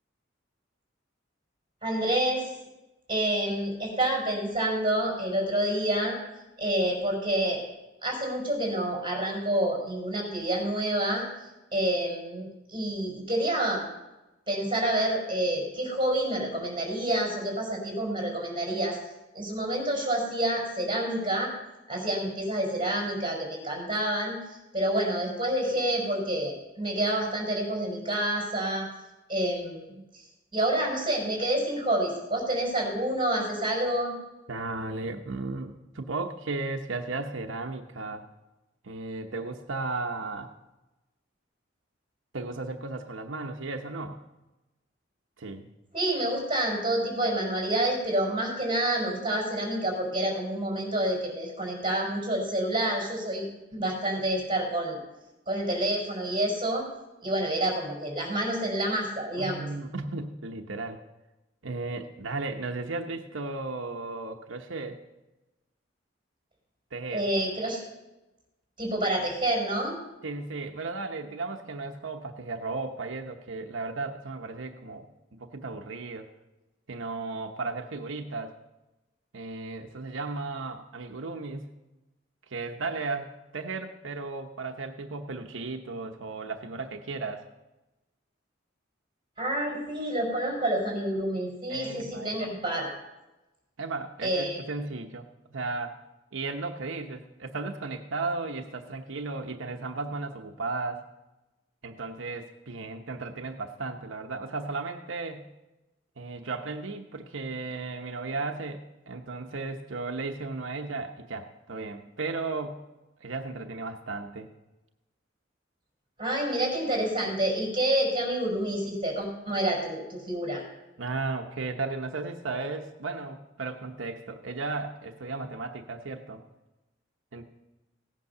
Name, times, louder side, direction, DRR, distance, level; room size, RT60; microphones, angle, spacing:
voice 1, 1.8-2.5 3.1-6.2 6.6-7.6 8.0-11.2 11.7-13.8 14.5-19.0 19.3-21.5 21.9-24.4 24.7-28.9 29.3-30.0 30.5-34.1 45.9-53.4 53.7-55.0 55.5-56.9 57.2-59.6 67.1-67.8 68.8-70.0 89.4-92.9 94.2-94.6 116.2-120.6, right 1 dB, 25° right, -1 dB, 4.9 m, -28 dB
voice 2, 34.5-38.3 38.8-40.5 42.3-44.2 45.4-45.7 59.4-61.0 61.6-65.0 66.9-67.3 70.2-76.3 76.9-78.5 79.3-81.7 82.5-87.5 91.7-92.3 93.8-96.0 96.3-101.0 101.8-105.5 106.2-112.8 113.2-114.5 121.0-126.4 127.3-127.4, right 3 dB, 90° right, 4 dB, 0.9 m, -35 dB
16.5 x 8.4 x 6.6 m, 1.0 s
head